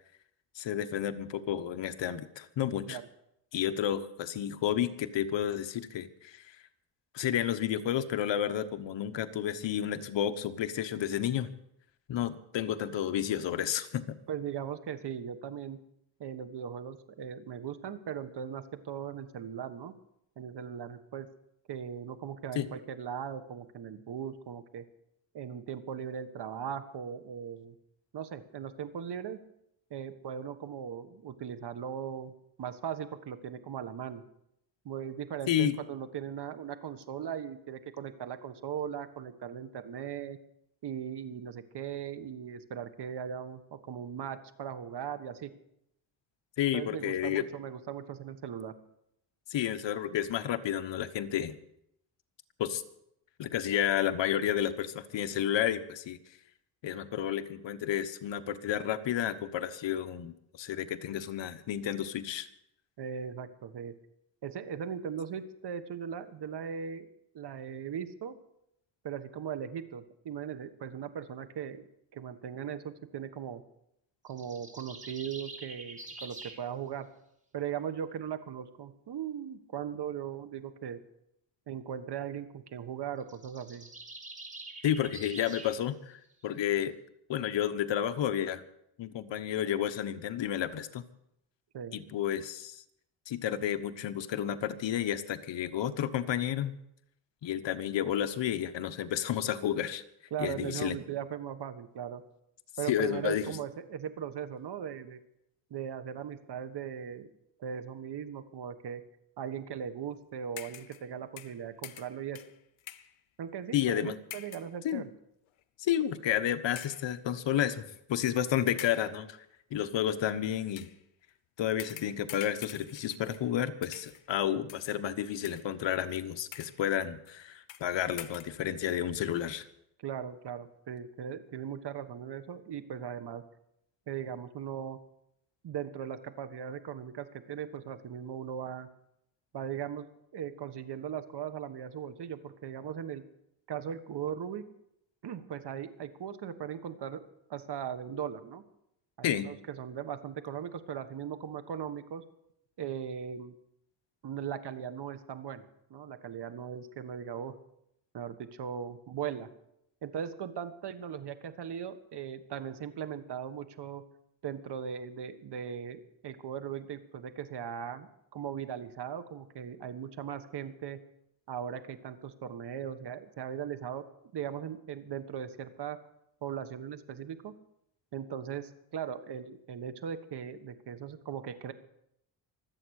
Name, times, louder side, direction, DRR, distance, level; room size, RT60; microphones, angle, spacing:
voice 1, 0.6-3.0 3.5-6.4 7.1-11.5 12.1-14.0 22.5-22.7 35.5-35.8 46.6-47.5 49.5-51.5 52.6-52.8 53.4-56.2 56.8-62.5 84.8-86.9 87.3-88.6 89.0-91.0 91.9-92.8 93.3-96.7 97.4-100.0 100.4-101.0 102.9-103.6 113.7-114.2 114.8-115.0 115.8-119.4 119.7-120.9 121.6-129.7 149.2-149.5, left 10 dB, 70° left, 10 dB, 1.2 m, -31 dB
voice 2, 14.3-15.8 16.2-19.9 20.4-21.3 21.7-24.8 25.3-27.7 28.1-29.4 29.9-32.3 32.6-34.2 34.8-40.4 40.8-45.5 46.7-48.7 63.0-64.0 64.4-67.1 67.3-68.3 69.0-71.9 72.1-73.6 74.2-77.1 77.5-81.0 81.7-83.9 91.7-92.0 100.3-102.2 102.8-105.2 105.7-107.3 107.6-109.0 109.4-112.4 113.4-115.1 130.0-133.4 134.1-135.0 135.6-138.9 139.5-140.0 140.3-143.2 143.7-144.7 145.2-147.2 147.5-148.6 149.2-152.2 152.8-153.5 154.2-155.6 155.9-157.6 158.1-159.5 160.0-164.0 164.4-171.0 171.5-174.0 174.3-176.0 176.4-177.5 178.1-181.7, right 8 dB, 60° right, 11 dB, 1.5 m, -38 dB
sound 1, 74.3-76.6 83.2-85.7, right 2 dB, 15° right, 4.1 m, -45 dB
sound 2, 110.6-111.1 111.4-113.2 114.3-114.8 115.5-115.6 116.8-117.2 118.3-118.4 118.8-119.2 120.7-121.0 121.8-123.5 123.8-124.3 124.7-125.0 125.4-125.9 126.4-126.9 127.3-127.4 127.7-127.9 128.2-128.6, left 13 dB, 90° left, 1.0 m, -47 dB
23.5 x 8.5 x 6.4 m, 0.78 s
cardioid pair, 110°, 46 cm